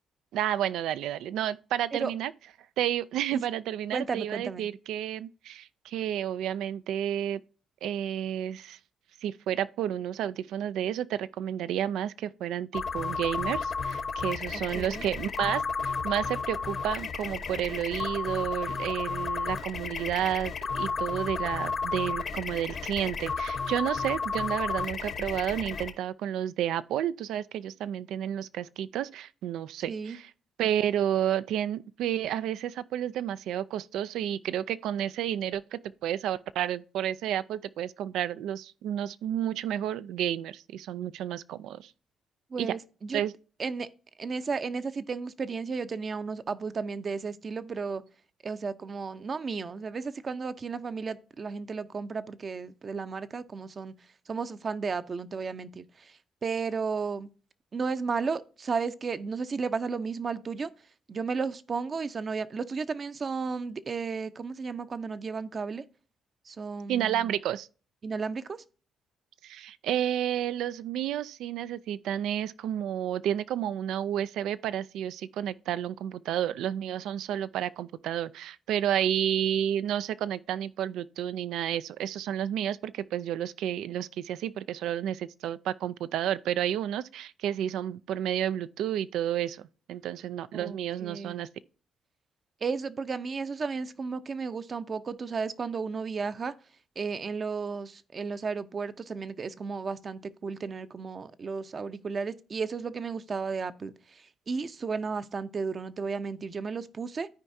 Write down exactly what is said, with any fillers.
Ah, bueno, dale, dale. No, para Pero, terminar, te, i- es- para terminar, te cuéntame, iba a cuéntame. decir que, que obviamente eh, si fuera por unos audífonos de eso, te recomendaría más que fueran tipo gamers, que esos Ok. son los que más, más se preocupan como por el oído, el- la comunidad y todo de la, del, como del cliente. Yo no sé, yo la verdad nunca he probado ni he intentado con los de Apple. Tú sabes que ellos también tienen los casquitos. No sé, Sí. pero tien- pe- a veces Apple es demasiado costoso y creo que con ese dinero que te puedes ahorrar por ese Apple te puedes comprar los unos mucho mejor gamers y son mucho más cómodos. Y ya. Pues yo Entonces, t- en, e- en esa, en esa sí tengo experiencia, yo tenía unos Apple también de ese estilo, pero, eh, o sea, como no mío, ¿sabes? Así cuando aquí en la familia la gente lo compra porque de la marca, como son, somos fan de Apple, no te voy a mentir, pero no es malo, sabes que, no sé si le pasa lo mismo al tuyo, yo me los pongo y son, obvia- los tuyos también son, eh, ¿cómo se llama cuando no llevan cable? Son inalámbricos. inalámbricos. Eh, los míos sí necesitan es como, tiene como una U S B para sí o sí conectarlo a un computador. Los míos son solo para computador, pero ahí no se conectan ni por Bluetooth ni nada de eso. Esos son los míos porque pues yo los que los quise así porque solo los necesito para computador, pero hay unos que sí son por medio de Bluetooth y todo eso. Entonces no, los Ok. míos no son así. Eso, porque a mí eso también es como que me gusta un poco, tú sabes, cuando uno viaja eh, en los, en los aeropuertos también es como bastante cool tener como los auriculares y eso es lo que me gustaba de Apple y suena bastante duro, no te voy a mentir, yo me los puse.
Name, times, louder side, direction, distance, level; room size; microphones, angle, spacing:
voice 1, 0.3-2.3 2.8-7.4 7.8-8.8 9.2-30.3 30.6-41.9 42.6-42.7 43.1-43.3 66.9-67.7 69.4-91.5, right 10 dB, 85° right, 0.4 m, -31 dB
voice 2, 3.9-4.7 14.7-15.0 29.9-30.2 42.5-43.2 43.6-43.9 44.2-48.0 48.4-53.9 54.3-56.1 56.4-57.3 57.7-60.7 61.1-65.8 66.5-67.3 68.0-68.6 90.5-91.4 92.6-96.5 97.0-103.9 104.5-107.3, right 5 dB, 40° right, 0.6 m, -33 dB
freq-mod, 12.7-25.9, left 5 dB, 50° left, 1.0 m, -33 dB
13.0 x 4.7 x 2.6 m
cardioid pair, 90°, 0 cm